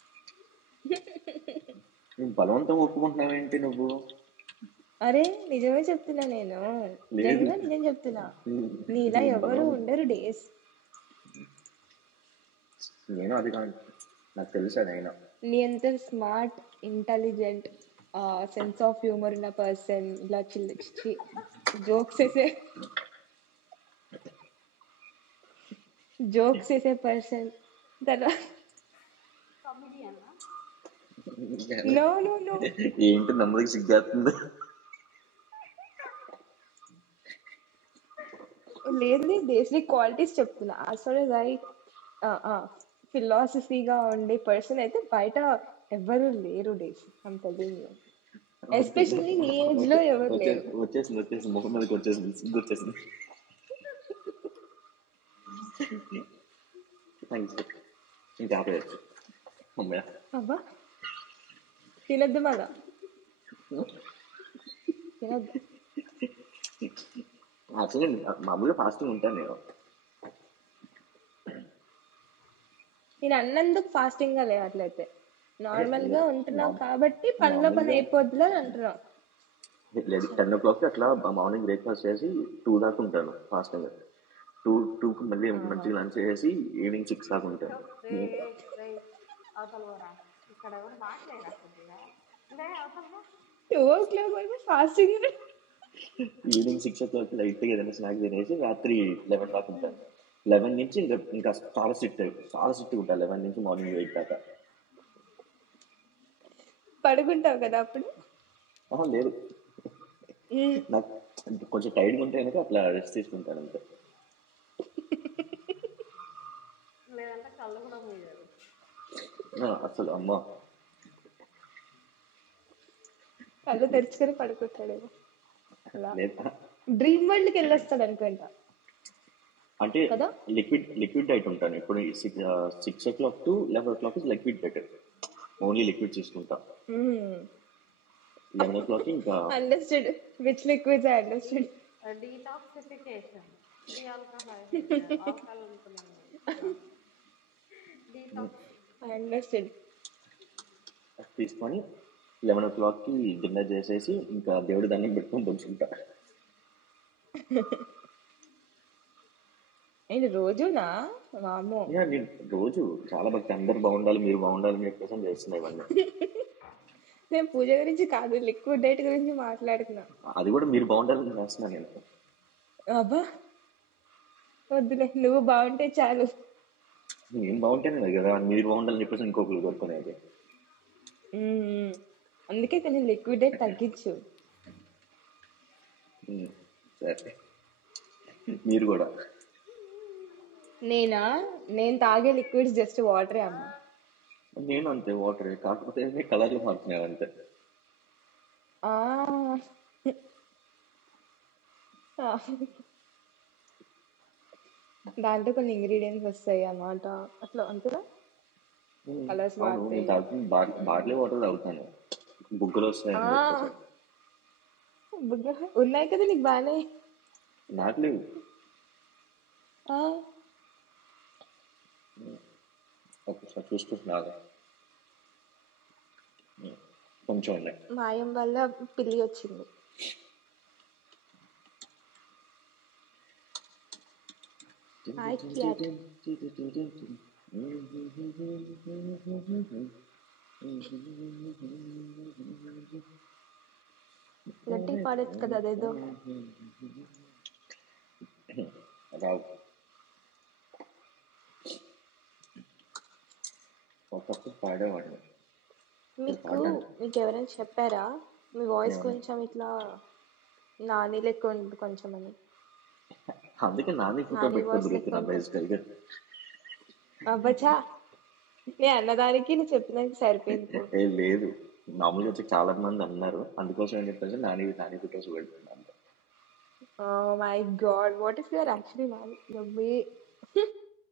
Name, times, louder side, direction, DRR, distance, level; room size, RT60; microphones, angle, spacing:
voice 1, 0.8-1.6 5.0-8.3 8.9-10.3 15.4-16.5 16.8-17.6 18.1-20.8 21.0-21.2 21.7-22.5 26.2-27.5 28.0-28.5 31.8-32.7 35.5-35.9 38.8-41.6 42.2-42.7 43.1-45.6 45.9-46.9 47.2-48.0 48.7-50.6 60.3-60.6 62.1-62.7 65.2-65.5 73.2-75.1 75.6-79.0 85.5-85.9 88.3-88.4 93.7-95.4 107.0-108.1 110.5-110.8 115.0-115.5 123.7-125.1 125.9-126.2 126.9-128.5 130.1-130.3 136.9-137.5 139.5-141.7 144.7-145.2 146.5-146.8 149.0-149.7 157.3-157.8 160.1-161.9 165.9-166.5 167.3-170.0 172.9-173.4 174.7-176.3 181.3-182.0 182.5-184.2 190.8-193.6 198.8-199.6 200.0-200.2 202.2-202.7 205.2-207.3 207.5-208.0 209.3-210.1 211.0-211.1 213.1-213.7 215.1-216.9 219.9-220.2 227.9-229.6 235.2-235.8 240.8-240.9 244.7-246.0 256.2-258.2 258.5-260.0 260.8-262.3 264.3-265.3 267.3-267.8 268.8-270.9 277.0-280.1 280.5-280.7, right 13 dB, 60° right, 14 dB, 1.6 m, -27 dB
voice 2, 2.2-4.0 7.1-7.7 8.5-9.8 11.3-11.5 12.8-13.7 14.4-15.1 18.6-18.7 22.2-22.3 22.8-23.1 25.0-25.1 26.5-26.6 30.5-30.7 31.3-32.0 32.6-35.0 35.6-35.7 36.9-37.0 37.3-37.5 38.7-39.1 42.0-42.1 48.6-49.9 50.3-53.3 55.5-56.2 57.3-57.7 58.4-59.0 59.8-60.1 61.0-61.3 62.0-62.1 63.7-64.5 66.2-67.2 67.7-69.6 70.2-70.3 71.5-71.6 75.7-76.2 76.5-76.8 77.4-78.0 79.9-83.9 84.4-87.7 88.1-88.3 96.0-99.8 100.5-104.3 108.9-109.3 110.9-111.0 111.5-113.7 116.2-116.7 119.0-120.4 123.7-124.0 126.1-126.5 127.7-127.8 129.8-130.1 130.5-134.8 135.4-136.6 138.5-139.5 143.9-144.0 148.3-148.5 151.2-151.9 152.4-156.0 157.6-157.8 161.9-165.9 170.2-171.9 177.3-180.2 184.7-184.8 186.3-186.5 187.0-187.2 188.3-189.3 194.6-197.3 209.1-211.9 212.5-213.4 217.7-218.3 222.2-222.4 223.3-224.3 226.6-226.8 227.3-227.7 230.0-230.2 235.0-236.0 236.3-237.2 237.5-239.9 240.6-243.0 244.7-247.1 248.5-248.7 249.1-249.4 251.6-251.8 254.1-255.2 256.3-256.8 258.8-259.2 263.6-265.8 266.1-266.8 267.2-267.5 270.5-271.6 271.9-275.7, right 6 dB, 80° right, 10 dB, 2.4 m, -30 dB
voice 3, 20.8-21.5 28.9-29.2 29.6-30.4 33.1-33.2 36.0-36.2 38.2-38.8 47.2-47.4 53.8-54.0 56.7-57.1 63.0-63.1 72.4-72.6 79.9-80.0 87.2-87.3 87.7-90.2 90.5-92.1 92.5-93.6 99.4-100.0 103.7-104.4 104.9-105.4 106.0-107.1 110.1-110.2 114.0-114.3 115.7-115.8 116.4-116.5 117.0-118.8 121.0-121.2 121.9-122.0 122.5-122.6 123.0-123.1 125.2-125.3 135.3-135.7 137.1-137.4 141.4-141.6 142.0-147.0 147.7-149.0 150.4-150.8 158.4-158.6 166.6-167.2 177.0-177.3 178.4-178.6 180.5-181.5 183.2-183.4 184.7-184.8 185.6-186.6 188.0-189.3 189.6-192.6 193.4-193.8, left 10 dB, 50° left, 6 dB, 4.0 m, -47 dB
30.0 x 15.0 x 7.7 m, 0.63 s
figure-of-eight pair, 105°, 44 cm